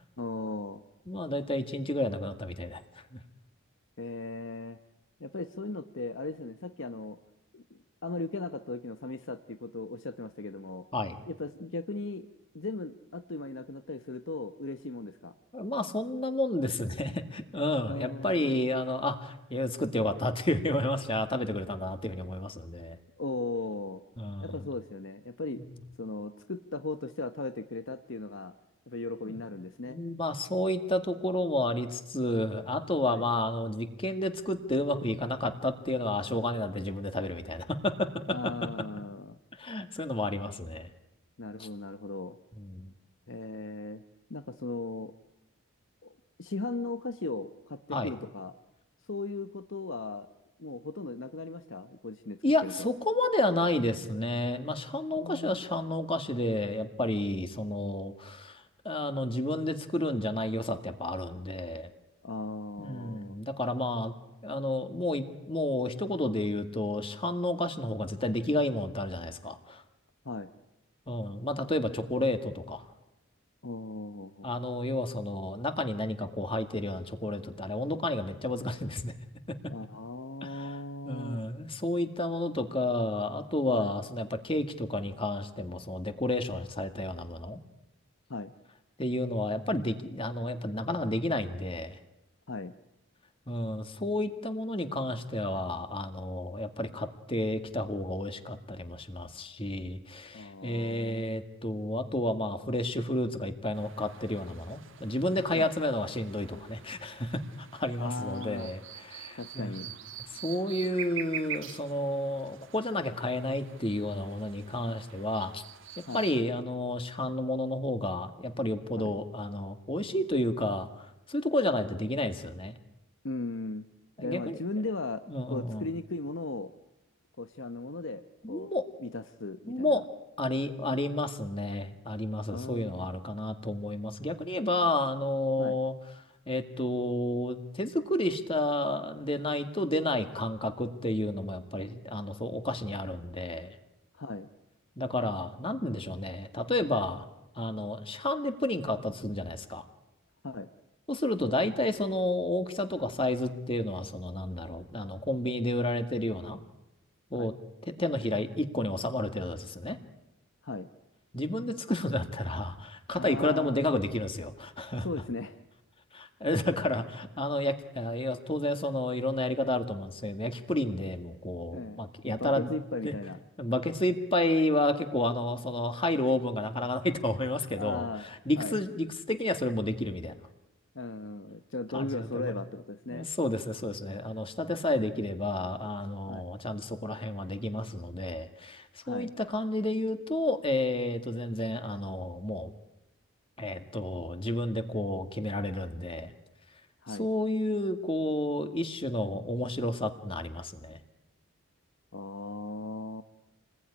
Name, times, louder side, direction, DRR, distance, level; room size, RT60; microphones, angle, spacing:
voice 1, 0.2-0.8 4.0-4.8 5.2-7.2 7.5-10.9 11.3-12.3 12.5-15.3 17.8-18.7 23.2-24.0 24.4-25.6 26.0-28.5 28.9-30.0 33.0-33.2 38.3-39.4 41.4-42.4 43.3-44.0 44.3-45.1 46.0-48.5 49.1-50.3 50.6-52.9 55.1-55.6 62.2-63.4 70.2-70.5 73.6-74.6 79.7-81.4 83.7-83.9 88.3-88.5 92.5-92.7 100.3-101.4 105.5-105.7 108.0-108.7 109.4-110.0 116.0-116.2 119.0-119.1 123.2-123.9 124.2-125.2 125.5-126.7 127.4-128.2 128.5-128.7 129.0-130.0 132.5-133.1 135.6-135.8 144.1-144.5 150.4-150.7 157.3-157.5 160.6-160.9 163.2-163.8 165.0-165.6 171.7-173.4 177.8-178.2 178.6-178.8 180.9-183.3 186.3-186.5 189.0-189.3 197.0-197.3 202.1-203.2, left 3 dB, 60° left, 9 dB, 0.9 m, -37 dB
voice 2, 1.1-2.8 3.1-3.2 10.9-11.2 15.5-23.0 24.2-24.5 29.3-29.4 29.9-38.1 39.6-40.9 41.6-41.7 42.6-42.9 47.9-48.1 52.4-61.9 62.8-64.1 64.4-69.8 71.1-72.8 74.4-79.1 80.4-80.8 81.1-87.6 89.0-92.0 93.5-109.7 110.3-115.6 116.1-122.7 124.2-124.6 125.3-125.9 128.4-128.8 129.7-130.0 130.4-135.9 136.5-143.8 145.0-147.2 147.6-149.8 151.1-156.6 157.3-157.5 158.0-160.0 161.3-165.1 166.1-172.7 173.0-173.1 173.6-178.1 178.5-180.4 181.9-182.5 183.1-192.7 193.6-196.3 197.1-201.0, left 1 dB, 25° left, 8 dB, 2.0 m, -31 dB
sound 1, 103.7-116.4, right 9 dB, 60° right, 1.6 m, -45 dB
29.0 x 20.5 x 9.9 m, 0.91 s
head